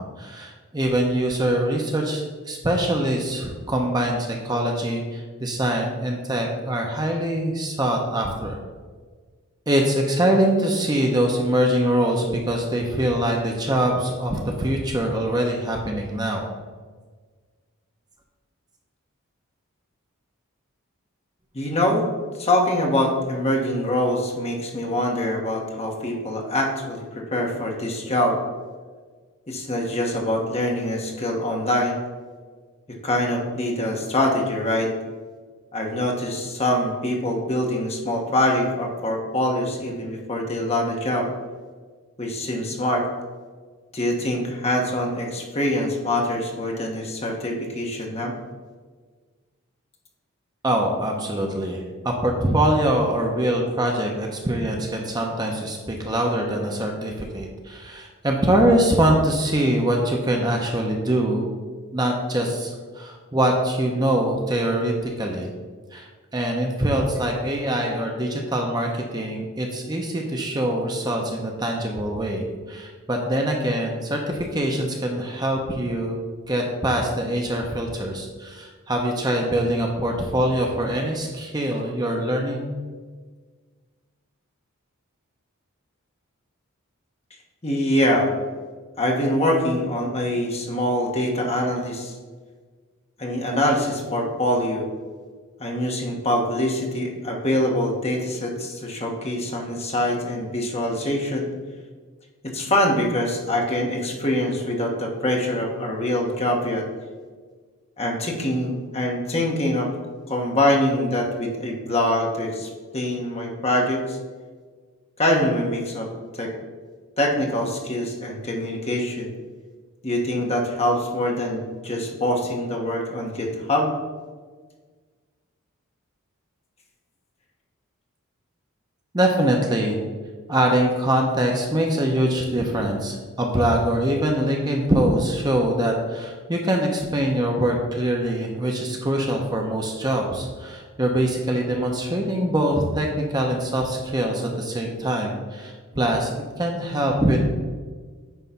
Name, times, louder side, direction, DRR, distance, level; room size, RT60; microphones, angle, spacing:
voice 1, 0.0-8.6 9.7-16.5 50.6-61.5 61.9-65.5 65.9-76.2 76.5-82.7 129.1-130.0 130.5-146.3 146.6-147.4, right 1 dB, 20° right, 1 dB, 0.7 m, -23 dB
voice 2, 21.5-22.1 22.4-28.4 29.5-32.0 32.9-34.9 35.7-41.3 42.2-43.1 43.9-48.3 87.6-88.3 89.0-92.1 93.2-94.9 95.6-101.5 102.4-106.9 108.0-109.9 110.3-114.2 115.2-116.5 117.2-119.3 120.0-123.9, left 1 dB, 30° left, 1 dB, 1.1 m, -24 dB
9.2 x 3.2 x 5.7 m, 1.5 s
head